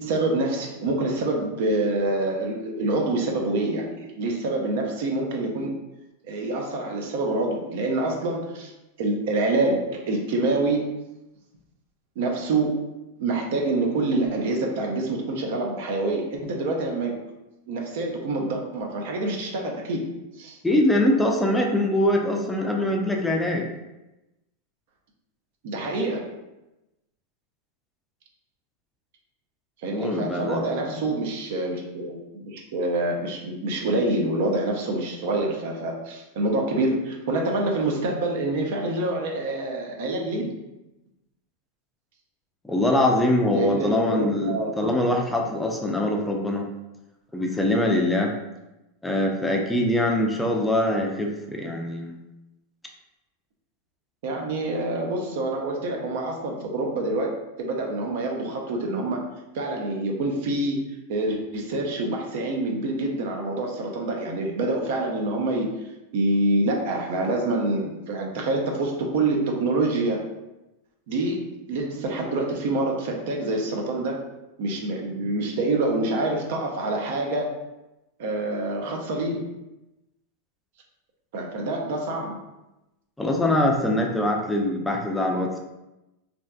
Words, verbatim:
السبب نفسي، ممكن السبب آه، العضوي سببه ايه؟ يعني ليه السبب النفسي ممكن يكون آه، يأثر على السبب العضوي؟ لأن أصلا ال- العلاج الكيماوي نفسه محتاج ان كل الاجهزه بتاع الجسم تكون شغاله بحيويه. انت دلوقتي لما نفسيا تكون متدمر فالحاجه دي مش هتشتغل اكيد. اكيد، لان انت اصلا ميت من جواك اصلا من قبل ما يديلك العلاج. ده حقيقه، فاهمني؟ طيب ف- بقى فالوضع نفسه مش مش مش مش مش قليل، والوضع نفسه مش صغير، ف- فالموضوع كبير، ونتمنى في المستقبل ان فعلا له ع- علاج ليه. والله العظيم هو فاهمني؟ طالما طالما الواحد حاطط اصلا امله في ربنا وبيسلمها لله، آه، فاكيد يعني ان شاء الله هيخف يعني. يعني آه، بص، انا قلت لك هم اصلا في اوروبا دلوقتي بداوا ان هم ياخدوا خطوه ان هم فعلا يكون في ريسيرش وبحث علمي كبير جدا على موضوع السرطان ده. يعني بداوا فعلا ان هم ي... ي... لا احنا لازم، يعني تخيل انت في وسط كل التكنولوجيا دي لسه لحد دلوقتي في مرض فتاك زي السرطان ده مش م... مش لاقي له، او مش عارف تقف على حاجه آه، خاصه ليه. ف... فده ده صعب. خلاص انا هستناك تبعت لي البحث ده على الواتس.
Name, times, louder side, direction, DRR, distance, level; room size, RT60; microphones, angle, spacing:
voice 1, 0.0-5.7 6.3-8.7 9.0-11.0 12.2-12.9 13.2-17.2 17.7-20.1 20.4-20.6 25.6-26.3 29.8-40.5 43.5-45.0 54.2-57.3 57.6-59.2 59.5-60.8 61.1-65.7 66.1-70.3 71.1-74.2 74.6-77.6 78.2-79.5 81.3-82.4, right 2 dB, 65° right, 1 dB, 0.5 m, -26 dB
voice 2, 20.6-23.7 29.9-31.0 42.6-46.7 47.3-48.3 49.0-52.2 83.2-85.6, left 1 dB, 5° left, 1 dB, 0.4 m, -23 dB
2.5 x 2.3 x 2.2 m, 0.97 s
hypercardioid pair, 105°, 0 cm